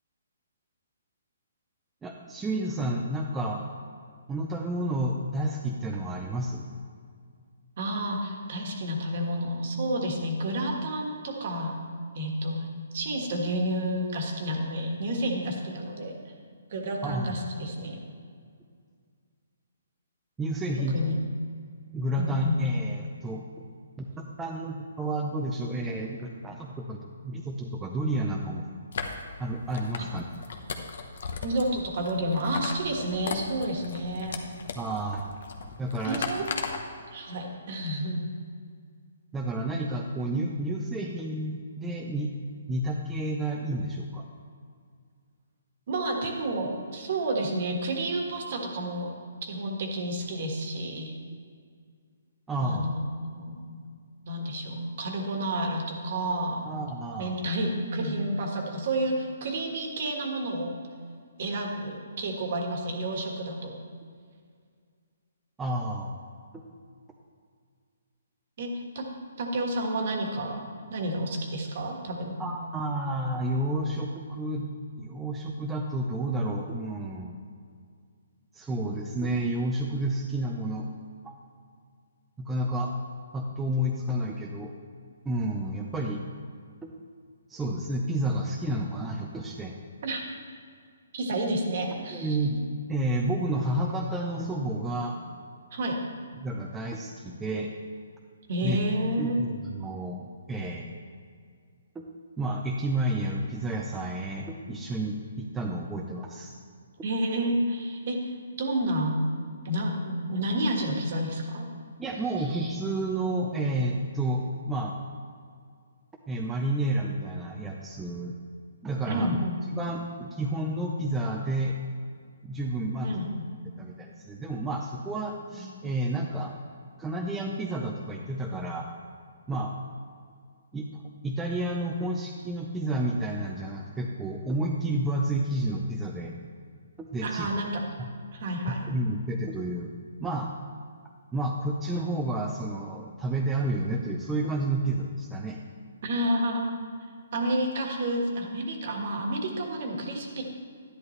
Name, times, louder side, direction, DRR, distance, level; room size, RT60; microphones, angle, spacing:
voice 1, 2.0-3.6 4.3-6.6 17.0-17.3 20.4-21.0 21.9-23.7 24.0-28.7 29.4-30.3 34.8-35.2 35.8-36.2 39.3-42.3 42.7-44.2 52.5-52.9 56.7-57.4 65.6-66.2 66.5-66.6 72.4-74.7 75.0-77.4 78.5-80.9 81.2-81.3 82.4-82.9 83.3-84.7 85.3-86.2 86.8-86.9 87.5-89.7 92.1-92.6 92.9-95.2 96.3-97.7 98.6-98.8 99.2-101.0 101.9-102.1 102.4-106.5 112.0-115.0 116.3-118.3 118.8-119.4 119.7-121.8 122.4-123.2 123.8-126.5 127.0-128.9 129.5-129.7 130.7-136.4 137.0-137.5 138.0-138.1 138.7-139.9 140.2-140.5 141.3-145.6, right 1 dB, 10° right, -1 dB, 0.5 m, -30 dB
voice 2, 7.8-11.8 12.1-16.1 16.7-18.0 20.8-21.2 22.1-22.6 30.0-30.1 31.4-34.4 36.0-36.5 37.1-38.2 45.9-49.1 49.4-51.2 52.6-53.8 54.3-56.7 57.2-60.8 61.4-63.8 68.6-69.1 69.4-70.6 70.9-72.5 90.0-90.3 91.1-92.6 95.7-96.0 98.5-99.4 107.0-109.2 109.6-111.7 119.1-119.6 123.0-123.4 125.5-125.8 137.2-137.8 138.3-138.9 146.0-146.8 147.3-150.4, right 1 dB, 45° right, 2 dB, 1.6 m, -30 dB
sound 1, 28.9-36.8, left 5 dB, 60° left, 1.0 m, -37 dB
11.0 x 10.5 x 3.2 m, 2.1 s
hypercardioid pair, 165°, 0 cm